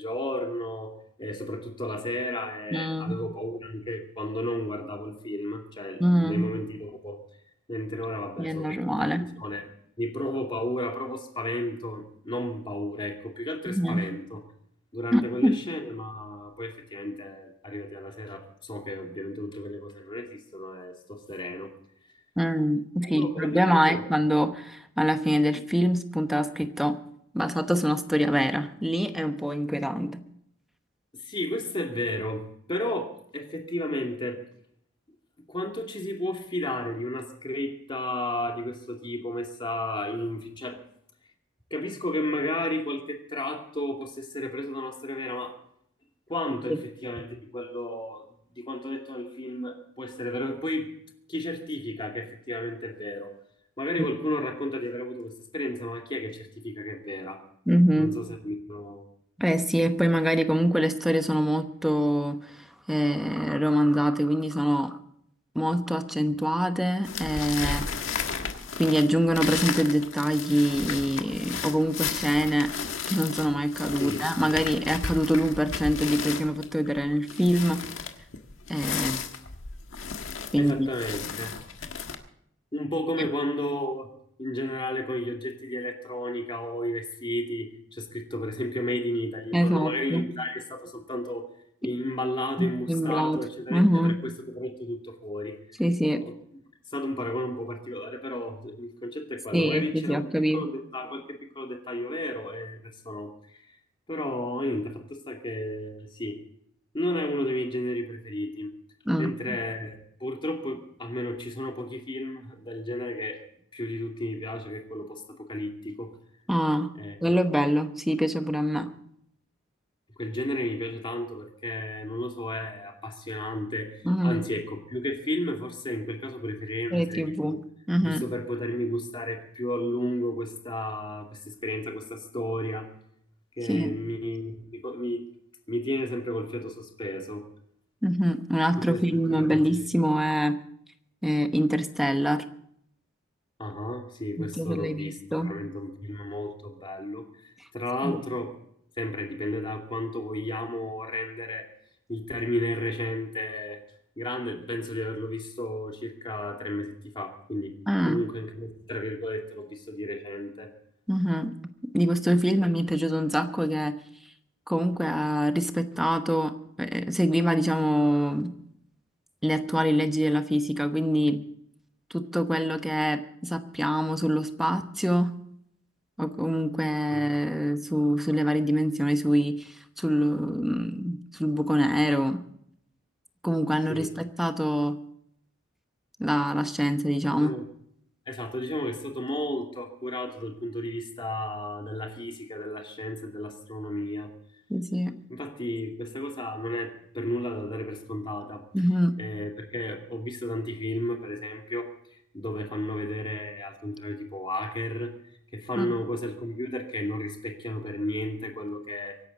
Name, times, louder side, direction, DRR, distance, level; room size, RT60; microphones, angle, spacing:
voice 1, 0.0-7.2 7.7-9.7 10.0-14.4 14.9-21.7 23.0-24.0 31.1-32.4 32.7-34.4 35.5-40.8 41.7-45.5 46.3-48.2 48.6-50.9 51.3-53.3 53.8-57.4 57.9-59.0 74.0-74.6 80.6-81.6 82.7-84.1 84.4-91.5 91.8-95.6 96.1-96.3 96.9-103.7 104.1-106.4 106.9-108.7 109.2-113.4 113.7-116.1 117.0-117.2 120.2-127.6 128.0-132.9 133.6-135.2 135.7-137.4 138.9-139.0 139.4-139.8 143.6-148.5 149.0-151.7 152.1-153.8 154.2-157.7 158.1-160.7 177.1-177.3 183.9-184.1 187.3-187.6 188.3-194.3 195.3-198.6 199.2-205.1 205.5-209.2, left 1 dB, 25° left, 2 dB, 2.5 m, -33 dB
voice 2, 2.7-3.2 6.0-6.5 8.4-9.3 13.7-14.0 15.1-15.6 22.4-27.0 27.3-30.2 46.7-46.8 54.0-54.1 57.7-58.2 59.4-65.0 65.5-67.9 68.8-72.8 73.1-77.8 78.7-79.3 80.5-80.9 89.5-90.2 92.6-93.4 93.7-94.2 95.8-96.3 99.5-100.7 109.1-109.6 116.5-116.9 117.2-118.9 124.0-124.4 126.9-128.2 133.7-134.0 138.0-140.6 141.2-142.4 144.4-145.5 148.0-148.2 157.9-158.2 161.1-161.5 161.8-164.0 164.7-168.5 169.4-171.4 172.1-175.3 176.2-182.5 183.4-185.0 186.2-187.6 194.7-195.2 198.7-199.2 205.8-205.9, equal, ahead, 7 dB, 1.0 m, -25 dB
sound 1, 67.0-82.1, left 6 dB, 90° left, 1.6 m, -33 dB
25.0 x 11.5 x 4.0 m, 0.69 s
head